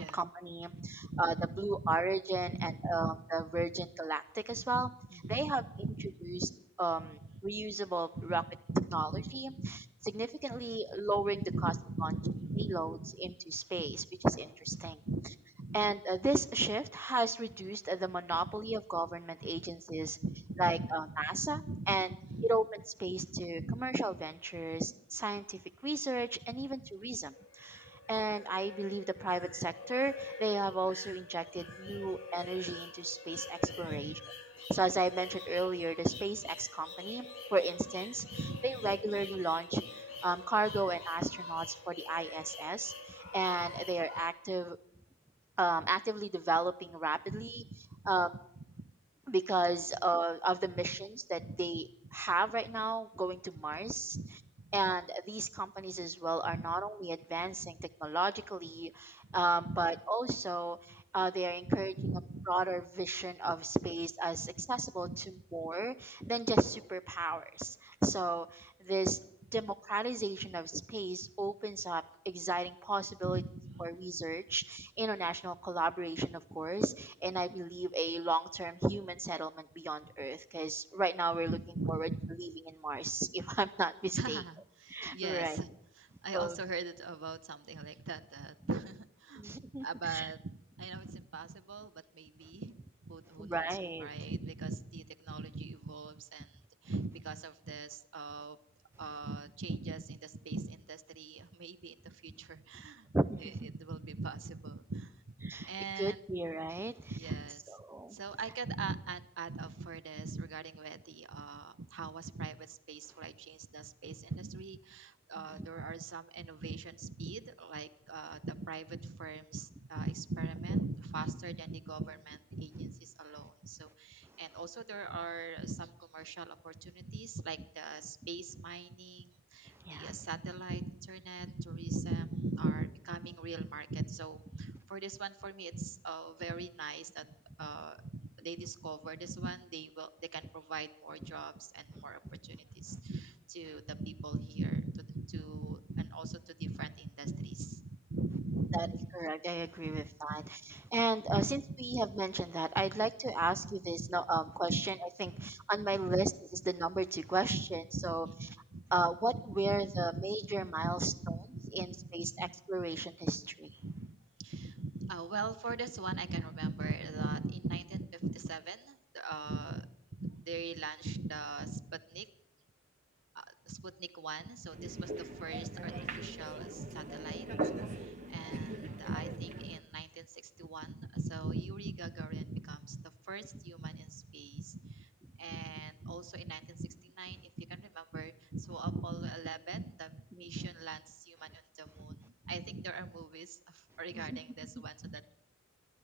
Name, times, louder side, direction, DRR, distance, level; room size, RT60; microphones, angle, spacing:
voice 1, 0.0-4.9 5.3-5.6 6.2-6.5 6.8-8.4 8.9-9.8 10.1-11.7 12.0-12.1 12.6-15.0 15.7-20.2 20.6-21.6 21.9-22.1 22.4-22.6 23.0-34.2 34.7-38.2 38.6-44.8 45.6-47.6 48.1-48.4 49.3-51.9 52.1-54.2 54.7-61.9 62.5-69.2 69.5-73.4 73.8-81.6 81.9-82.1 82.4-82.5 82.8-84.4 84.9-85.6 86.3-86.6 89.4-90.3 93.4-94.1 103.1-103.4 105.4-107.1 107.8-108.2 115.4-115.7 129.8-130.2 142.0-142.1 148.7-148.9 149.1-156.3 156.7-158.3 158.9-161.4 161.7-163.7 190.3-190.4 194.1-194.4, right 2 dB, 10° right, 12 dB, 0.4 m, -34 dB
voice 2, 0.7-2.0 2.4-3.9 4.7-6.5 7.0-7.1 8.2-9.2 9.5-9.8 10.5-10.6 11.5-13.1 13.8-14.0 14.8-15.3 15.6-15.9 19.4-19.6 19.9-20.9 21.2-22.5 23.2-23.8 26.6-26.9 31.7-32.0 33.9-34.2 38.2-38.6 47.3-48.0 48.8-48.9 51.5-51.6 54.1-54.3 54.6-54.8 56.5-56.7 57.6-57.7 59.6-59.8 61.6-62.5 64.4-64.5 65.0-65.2 71.2-71.3 73.2-73.9 81.5-82.4 84.1-85.7 86.0-96.5 96.8-98.6 99.0-103.1 103.4-106.2 107.1-107.8 108.1-137.3 137.6-149.1 149.8-150.0 151.3-151.8 153.4-154.1 154.7-154.8 155.3-155.5 156.0-156.2 157.5-157.7 157.9-160.3 160.6-162.4 163.8-172.3 173.3-185.1 185.4-195.2, right 3 dB, 75° right, 14 dB, 0.8 m, -41 dB
sound 1, 27.3-44.3, left 3 dB, 90° left, 1.9 m, -46 dB
sound 2, 174.7-179.8, right 2 dB, 40° right, 1.1 m, -42 dB
24.5 x 11.5 x 3.4 m, 0.76 s
head